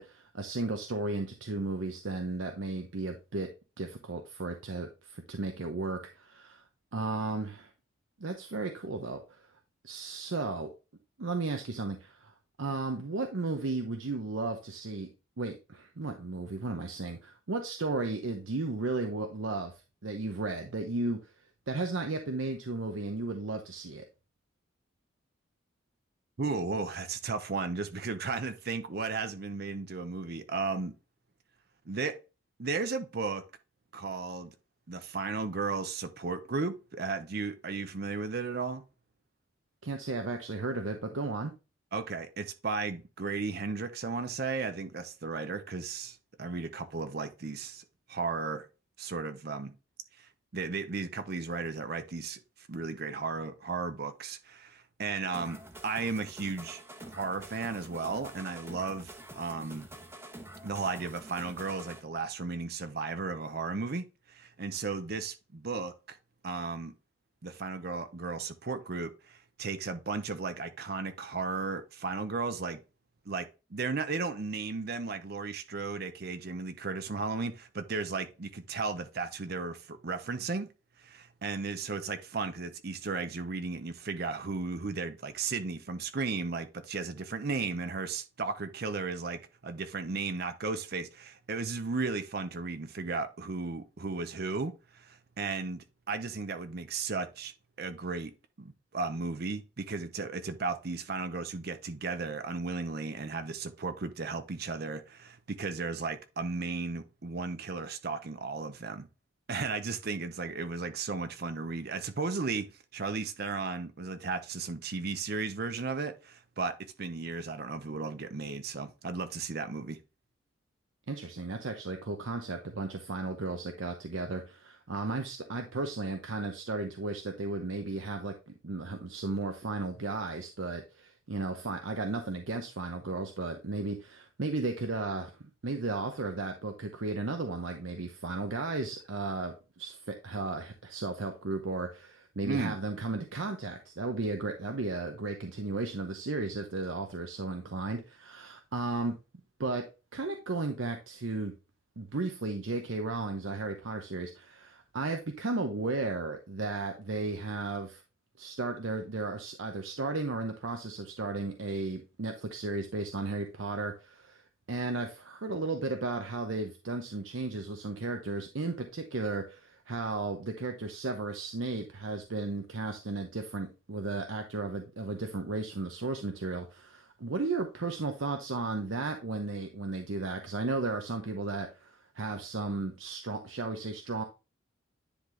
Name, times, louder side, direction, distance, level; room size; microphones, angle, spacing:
voice 1, 0.0-3.5 3.8-6.6 6.9-7.7 8.2-9.5 9.8-10.7 11.2-15.1 15.4-19.7 20.0-21.3 21.7-24.0 39.8-41.5 121.1-135.3 135.6-149.2 149.6-149.8 150.1-151.5 152.0-158.0 158.4-164.4 164.7-184.2, right 3 dB, 85° right, 0.8 m, -34 dB
voice 2, 26.4-30.9 31.9-32.2 32.6-33.4 33.9-34.5 34.9-38.8 41.9-48.7 49.0-49.7 50.2-56.8 57.1-59.9 60.6-66.2 66.4-66.9 67.4-72.8 73.3-80.7 81.0-98.3 98.6-109.1 109.5-120.0 142.4-142.8, right 4 dB, 50° right, 0.6 m, -35 dB
sound 1, 55.3-62.0, right 1 dB, 15° right, 1.0 m, -47 dB
10.0 x 3.9 x 3.2 m
head